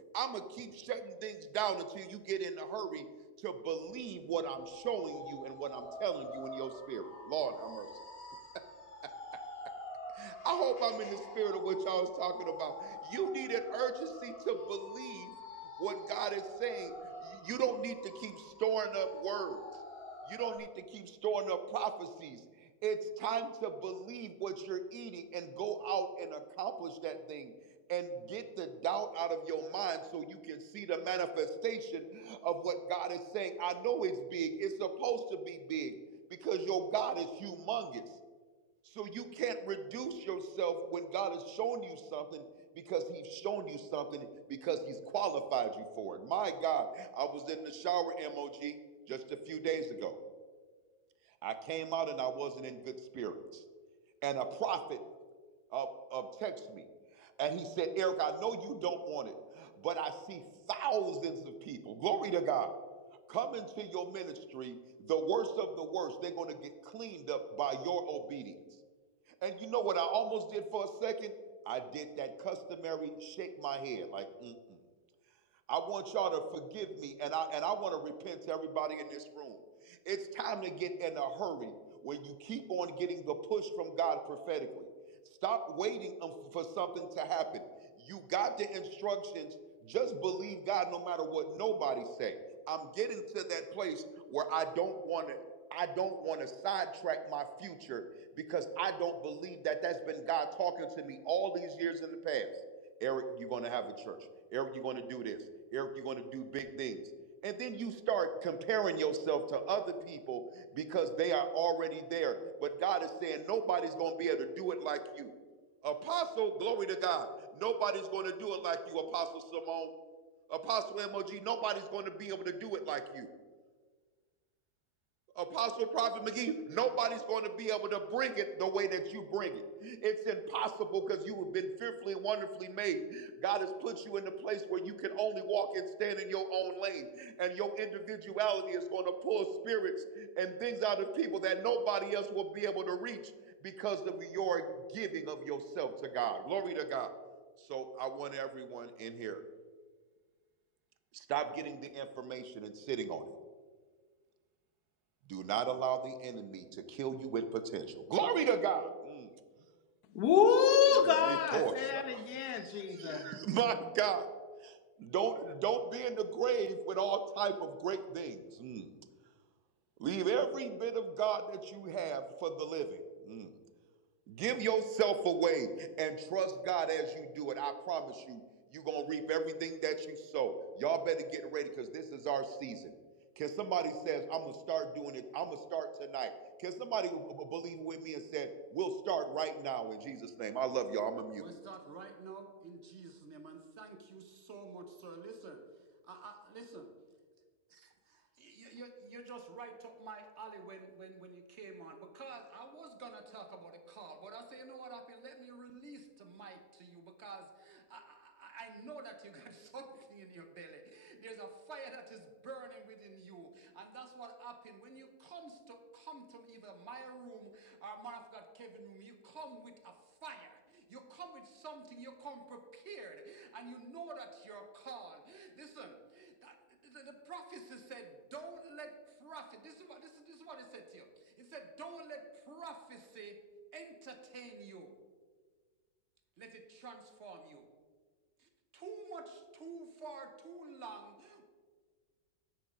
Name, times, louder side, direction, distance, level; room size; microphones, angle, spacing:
voice 1, 0.1-3.1 3.4-7.9 9.0-9.1 10.2-15.3 15.8-16.9 17.2-19.6 20.3-27.5 27.9-35.9 36.3-38.0 38.9-42.4 42.9-48.8 49.1-50.2 51.4-53.6 54.2-55.0 55.7-56.8 57.2-60.4 60.7-62.7 63.3-68.5 69.4-71.3 71.7-74.8 75.7-79.6 79.9-81.7 82.0-84.9 85.4-87.6 88.0-89.5 89.8-92.4 92.7-94.0 94.3-95.4 95.7-98.0 98.4-102.5 103.0-104.2 104.5-105.4 105.7-107.0 107.4-115.3 115.8-117.3 117.5-119.9 120.5-123.3 125.4-143.2 143.6-147.1 147.7-149.4 151.1-153.2 155.3-159.3 161.3-162.2 162.6-164.3 164.6-168.9 170.0-173.5 174.3-178.4 178.7-182.9 183.4-186.3 186.6-191.4, right 8 dB, 90° right, 1.2 m, -36 dB
sound 1, 4.5-20.6, left 2 dB, 45° left, 1.2 m, -48 dB
voice 2, 160.1-163.3, left 7 dB, 85° left, 1.2 m, -27 dB
voice 3, 191.4-196.9 197.7-233.4 233.7-234.9 236.4-237.7 238.4-241.5, right 4 dB, 55° right, 1.0 m, -50 dB
9.2 x 6.1 x 4.9 m
omnidirectional pair, 1.7 m